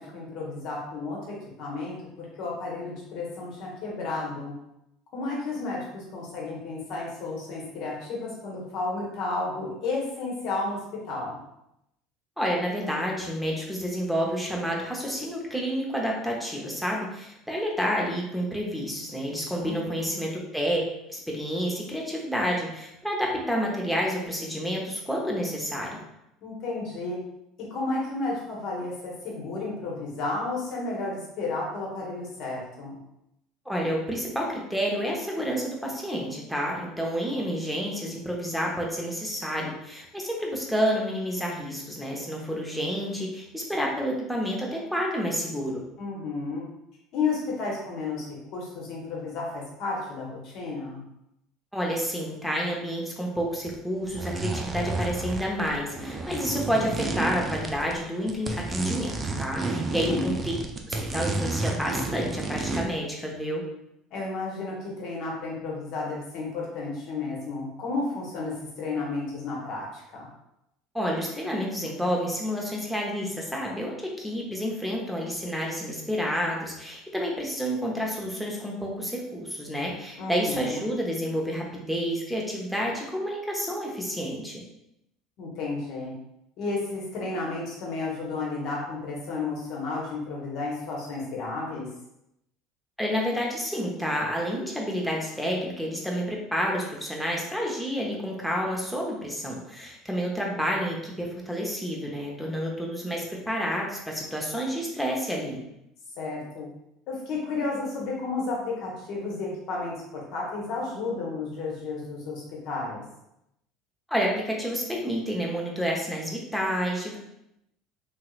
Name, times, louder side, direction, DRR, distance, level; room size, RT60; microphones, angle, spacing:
voice 1, 0.0-4.5 5.1-10.8 11.0-11.4 19.6-20.2 26.4-27.2 27.7-33.0 46.0-46.6 47.1-51.0 59.7-60.3 64.1-70.3 80.2-80.9 85.4-86.1 86.6-91.9 106.2-106.7 107.1-113.0, left 3 dB, 60° left, -3 dB, 1.1 m, -32 dB
voice 2, 12.4-20.8 21.1-26.0 33.6-45.8 51.7-60.5 60.9-63.6 70.9-84.6 93.0-105.6 114.1-117.2, equal, ahead, -2 dB, 0.9 m, -29 dB
sound 1, 53.7-53.8 54.1-58.0 58.3-63.0, right 3 dB, 30° right, 0.4 m, -31 dB
3.1 x 2.9 x 2.4 m, 0.82 s
hypercardioid pair, 75°, 0 cm